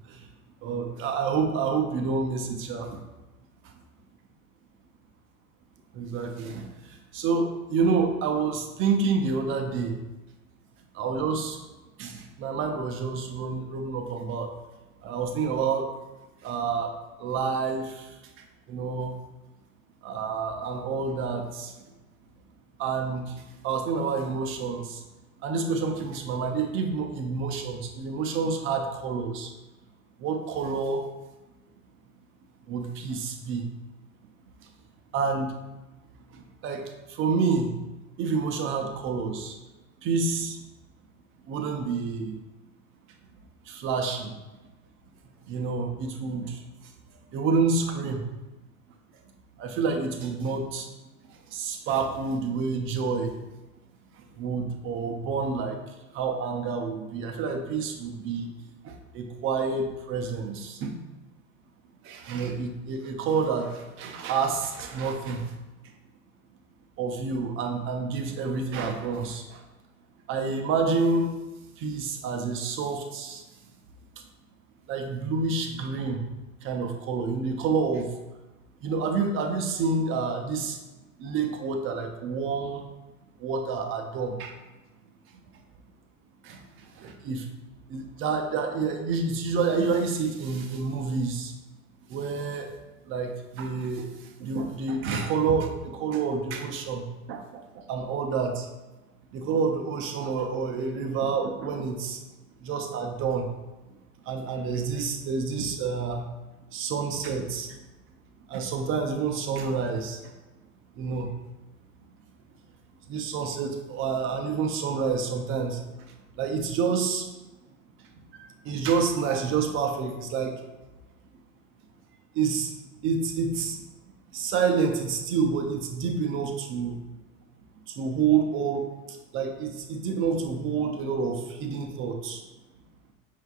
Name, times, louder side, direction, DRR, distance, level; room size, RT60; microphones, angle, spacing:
voice 1, 0.6-3.0 5.9-10.0 10.9-11.6 12.0-14.5 15.0-15.9 16.4-16.9 17.2-19.1 20.0-21.7 22.8-25.0 25.4-29.5 30.2-31.0 32.7-33.7 35.1-35.5 36.3-37.8 38.2-39.6 40.0-40.6 41.5-42.4 43.7-44.3 45.5-46.6 47.3-48.2 49.6-50.9 51.3-53.3 54.1-55.8 56.1-58.5 58.8-61.0 62.0-65.6 67.0-69.6 70.3-71.3 71.8-73.4 74.9-76.3 76.6-78.1 78.8-80.8 81.2-82.8 83.4-84.6 86.4-87.5 87.9-91.5 92.1-92.7 93.1-98.7 99.3-102.2 102.6-103.5 104.3-106.2 106.7-107.8 108.5-110.2 111.0-111.3 113.1-115.8 116.1-117.3 118.6-120.6 122.3-122.7 123.0-123.8 124.3-127.0 127.9-132.4, right 5 dB, 30° right, 4 dB, 0.5 m, -28 dB
5.5 x 3.3 x 2.4 m, 1.1 s
hypercardioid pair, 95°, 42 cm